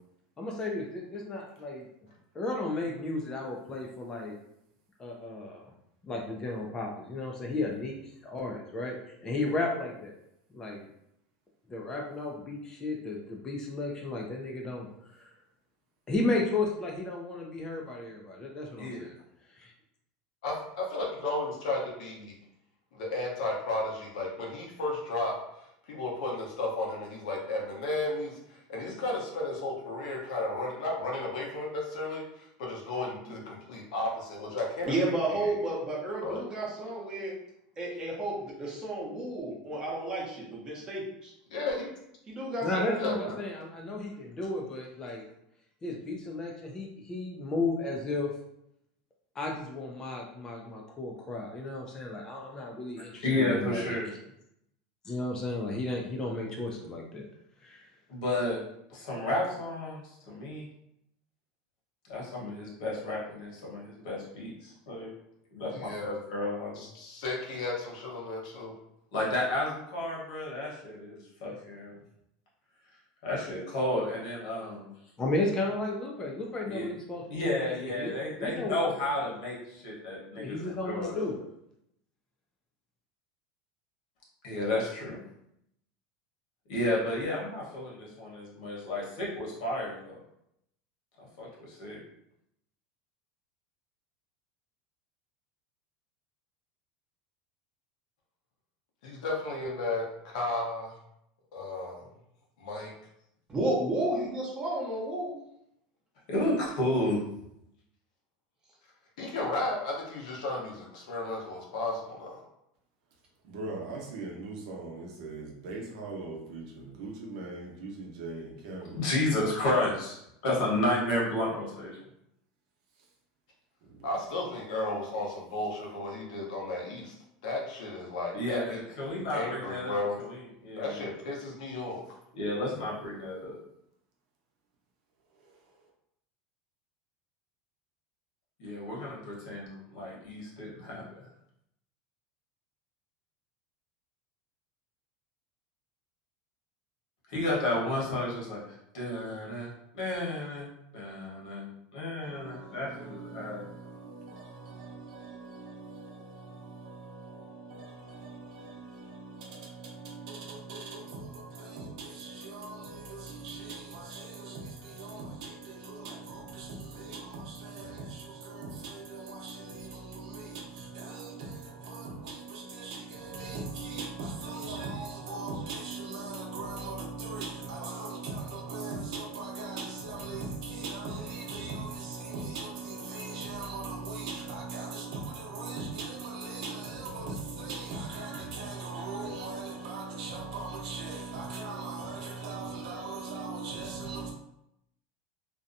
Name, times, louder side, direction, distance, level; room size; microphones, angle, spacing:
voice 1, 0.4-1.9 2.3-4.3 5.0-5.6 6.0-10.1 10.5-10.9 11.7-15.3 16.1-19.1 19.6-19.7 42.6-45.2 45.8-48.3 49.4-53.9 55.0-57.3 57.6-57.9 75.2-78.9 80.4-81.4, left 2 dB, 15° left, 0.3 m, -34 dB
voice 2, 20.4-22.3 22.9-25.3 25.9-34.9 35.4-35.5 36.2-36.4 41.5-41.9 42.9-43.4 65.8-66.2 66.7-68.7 99.0-101.0 101.5-102.1 102.6-102.9 109.2-112.5 124.0-127.1 127.4-128.8 129.1-130.2 130.8-132.0, left 2 dB, 90° left, 0.8 m, -34 dB
voice 3, 34.8-37.3 37.8-41.3 42.3-43.3 103.5-105.4, right 1 dB, 20° right, 0.7 m, -32 dB
voice 4, 53.2-54.1 58.1-58.6 58.9-60.0 60.3-60.6 62.1-65.1 65.5-66.8 69.1-71.9 73.2-74.9 76.6-76.9 77.3-81.2 84.4-85.2 86.7-90.2 91.4-92.0 106.3-107.2 119.0-120.2 120.4-121.9 128.3-131.0 132.3-133.5 138.6-141.0 147.3-148.6 148.9-149.7 149.9-150.7 150.9-151.7 151.9-153.6, left 1 dB, 70° left, 1.1 m, -32 dB
voice 5, 113.4-119.1 123.9-124.2 152.2-194.3, right 3 dB, 75° right, 0.8 m, -40 dB
2.6 x 2.1 x 2.6 m
supercardioid pair, 155°, 4 cm